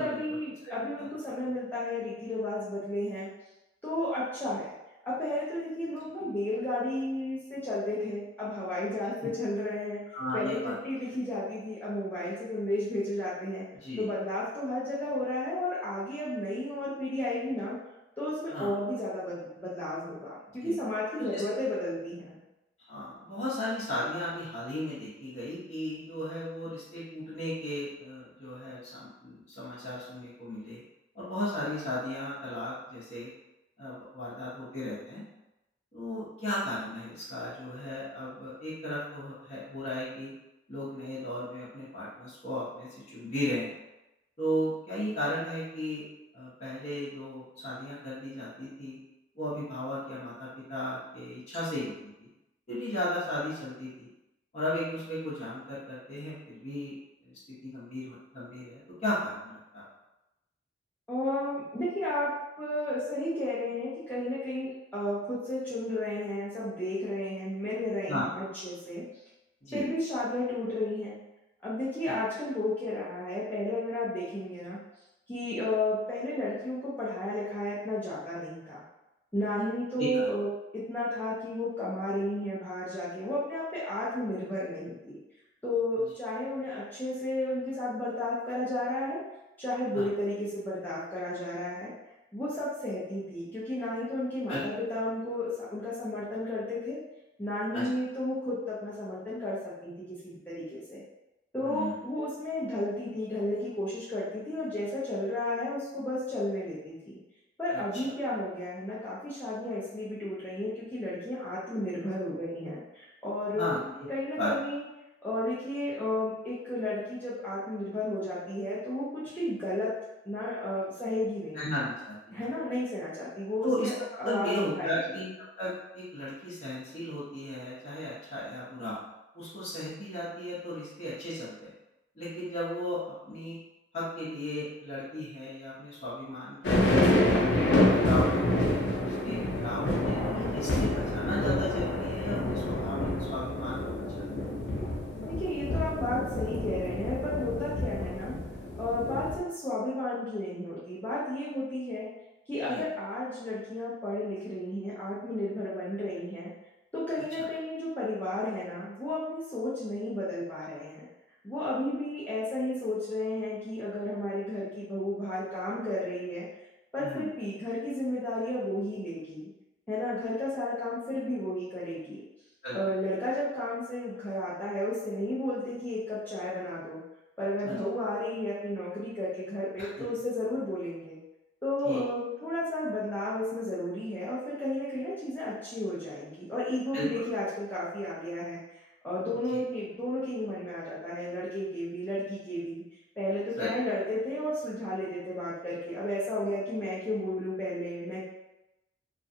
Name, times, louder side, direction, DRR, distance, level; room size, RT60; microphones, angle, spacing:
voice 1, 0.0-3.3 3.8-4.7 5.0-10.0 10.3-13.6 14.0-17.8 18.2-22.4 61.1-62.3 62.6-69.0 69.7-71.2 71.6-74.8 75.3-78.8 79.3-80.5 80.7-85.2 85.6-89.2 89.6-91.9 92.3-97.0 97.4-99.9 100.2-101.0 101.5-107.2 107.6-113.8 114.1-114.9 115.2-119.9 120.2-121.7 122.3-125.2 145.3-148.3 148.8-152.1 152.5-156.5 156.9-161.1 161.4-166.5 166.9-169.5 169.9-172.2 172.7-177.0 177.4-181.2 181.6-188.8 189.0-192.8 193.2-198.2, left 1 dB, 10° left, -10 dB, 0.5 m, -33 dB
voice 2, 10.1-10.7 13.8-14.0 18.5-18.7 20.6-20.7 21.2-21.4 22.9-30.8 31.1-33.3 33.8-35.2 35.9-40.3 40.7-43.7 44.4-46.0 46.3-49.0 49.3-51.9 52.2-52.3 52.7-54.1 54.5-56.9 57.2-59.8 68.1-68.3 69.6-69.8 80.0-80.3 89.9-90.0 94.5-94.6 97.7-97.9 101.6-101.9 107.7-107.8 113.5-113.8 114.4-114.5 121.5-122.4 123.6-123.9 124.2-129.0 129.3-131.7 132.2-133.6 133.9-137.5 138.0-144.3 152.7-152.8 167.0-167.3 172.6-172.8 177.6-177.8 181.8-182.0 186.9-187.2 189.5-189.6 193.6-193.7, left 1 dB, 40° left, -11 dB, 0.8 m, -35 dB
sound 1, 136.6-149.4, left 1 dB, 90° left, 0.5 m, -28 dB
2.4 x 2.2 x 2.6 m, 0.93 s
head